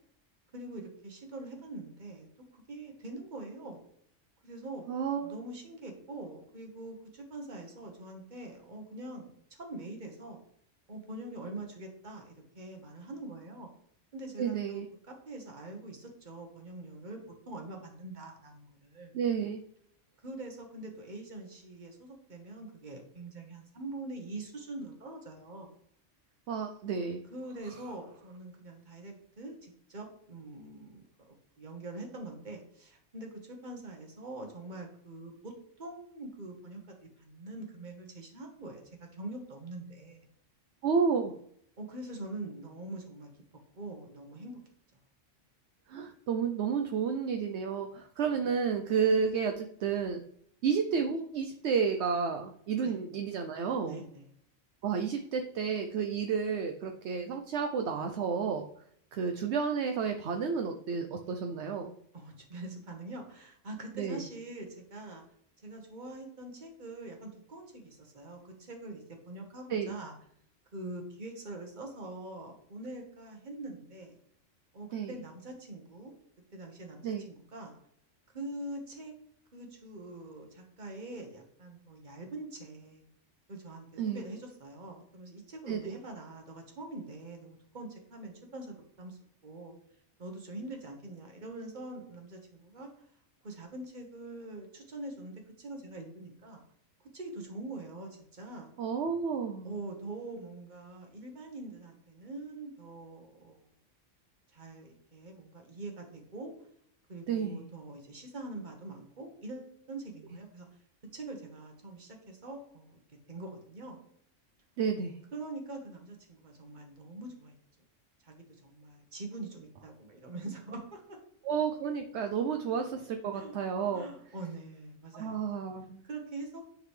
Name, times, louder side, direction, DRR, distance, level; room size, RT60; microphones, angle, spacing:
voice 1, 0.5-2.3 2.5-3.8 4.4-4.9 5.2-10.4 10.9-13.7 14.1-17.2 17.5-19.2 20.2-25.7 27.3-35.5 35.8-40.3 41.8-43.3 43.7-44.6 52.8-53.0 53.8-54.2 62.1-65.2 65.6-70.1 70.7-74.2 74.7-76.1 76.5-77.7 78.3-79.1 79.5-83.1 83.5-89.7 90.2-92.9 93.4-96.6 97.1-98.7 99.6-103.6 104.5-106.5 107.1-110.7 111.1-113.0 113.3-114.0 115.3-117.5 118.2-121.2 123.3-123.5 123.8-125.6 126.0-126.6, right 2 dB, 40° right, 3 dB, 1.4 m, -44 dB
voice 2, 4.9-5.4 14.4-14.9 19.1-19.6 26.5-27.2 40.8-41.3 45.9-50.2 50.6-54.0 54.8-58.7 59.1-61.9 64.0-64.2 69.7-70.0 74.9-75.1 77.0-77.3 84.0-84.2 85.7-85.8 98.8-99.7 107.3-107.6 114.8-115.1 121.4-124.1 125.1-126.0, right 6 dB, 70° right, 5 dB, 0.9 m, -31 dB
9.6 x 3.9 x 3.2 m, 0.67 s
omnidirectional pair, 1.3 m